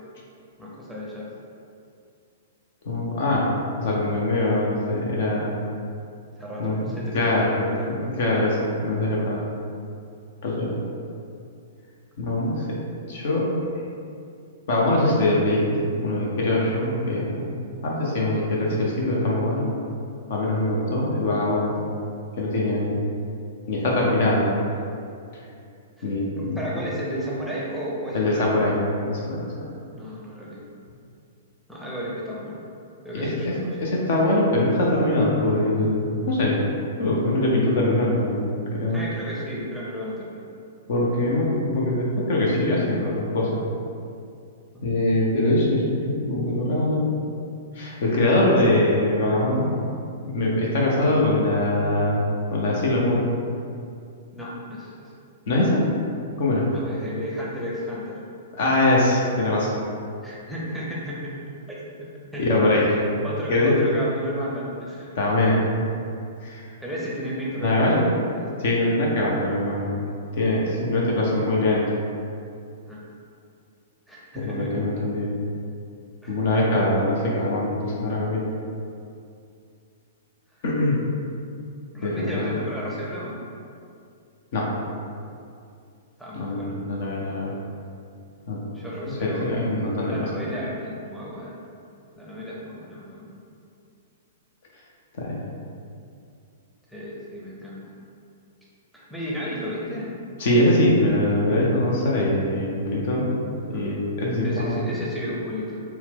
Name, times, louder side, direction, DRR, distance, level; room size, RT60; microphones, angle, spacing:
voice 1, 0.6-1.3 6.4-8.0 23.8-24.8 26.0-28.3 29.9-30.6 31.7-32.6 33.0-33.7 38.9-40.5 44.7-44.8 54.3-55.1 55.5-55.8 56.7-58.2 60.2-62.1 62.3-62.4 63.0-65.1 66.8-68.7 72.9-73.0 74.1-74.8 76.2-76.4 81.9-83.4 86.2-86.8 88.7-89.5 90.1-91.6 92.2-93.3 96.9-97.9 98.9-100.2 103.7-104.1 104.4-105.8, equal, ahead, -7 dB, 0.7 m, -33 dB
voice 2, 2.9-3.5 3.7-5.5 6.6-7.5 8.0-9.4 10.4-10.8 12.2-12.8 13.1-13.5 14.7-17.5 17.8-19.7 20.3-21.8 22.4-23.0 23.7-24.5 25.3-25.4 26.0-26.6 28.1-28.7 29.0-29.5 33.1-36.6 37.0-39.0 40.9-43.6 44.8-47.1 47.7-49.7 50.2-52.2 52.5-53.2 55.5-55.8 56.4-56.7 58.5-59.7 62.4-62.9 63.5-63.8 65.2-65.9 66.4-66.7 67.6-68.0 68.6-70.0 70.3-71.9 74.4-75.3 76.3-78.4 80.6-81.0 82.0-82.5 84.5-84.7 86.3-87.5 88.5-88.6 89.2-90.1 95.1-95.4 100.4-103.3 103.7-104.8, left 1 dB, 50° left, -3 dB, 0.7 m, -22 dB
4.4 x 2.2 x 3.6 m, 2.4 s
figure-of-eight pair, 105°, 0 cm